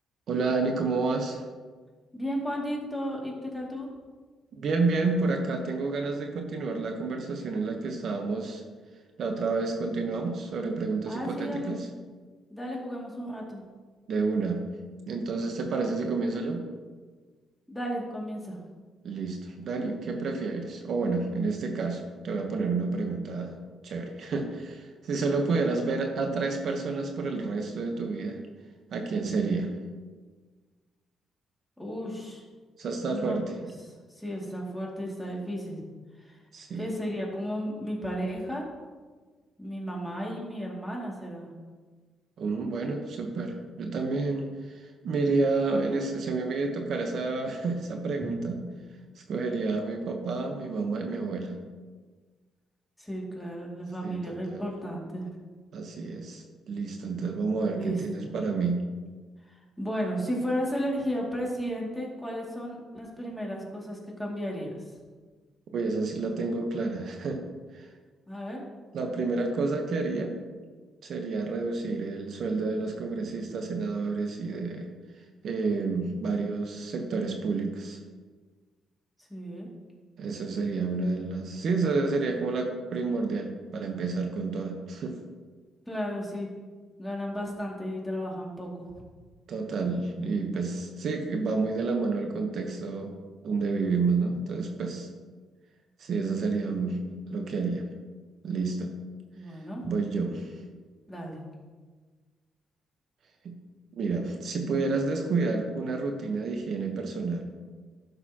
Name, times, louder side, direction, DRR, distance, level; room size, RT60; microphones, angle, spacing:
voice 1, 0.3-1.4 4.5-8.6 9.2-11.9 14.1-14.6 15.1-16.6 19.0-23.6 23.8-28.4 28.9-29.7 32.8-33.4 36.5-36.9 42.4-48.6 49.2-51.5 54.0-54.6 55.7-58.8 65.7-67.4 67.7-67.9 68.9-70.3 71.0-74.9 75.4-78.0 80.2-85.2 89.5-93.2 93.4-95.1 96.0-97.0 97.3-97.8 98.4-98.9 99.5-99.6 99.9-100.5 103.9-107.4, right 3 dB, 65° right, 4 dB, 1.0 m, -29 dB
voice 2, 2.1-3.9 11.1-11.8 12.5-13.6 17.7-18.6 31.8-32.4 33.1-35.8 36.2-36.4 36.7-38.7 39.6-41.5 48.2-48.3 53.0-55.3 57.7-58.3 59.5-64.7 68.3-68.6 79.3-79.7 85.9-86.5 87.0-89.0 99.3-99.8 101.1-101.4, equal, 5° left, -3 dB, 2.4 m, -34 dB
11.5 x 6.7 x 2.9 m, 1.4 s
cardioid pair, 90°, 0 cm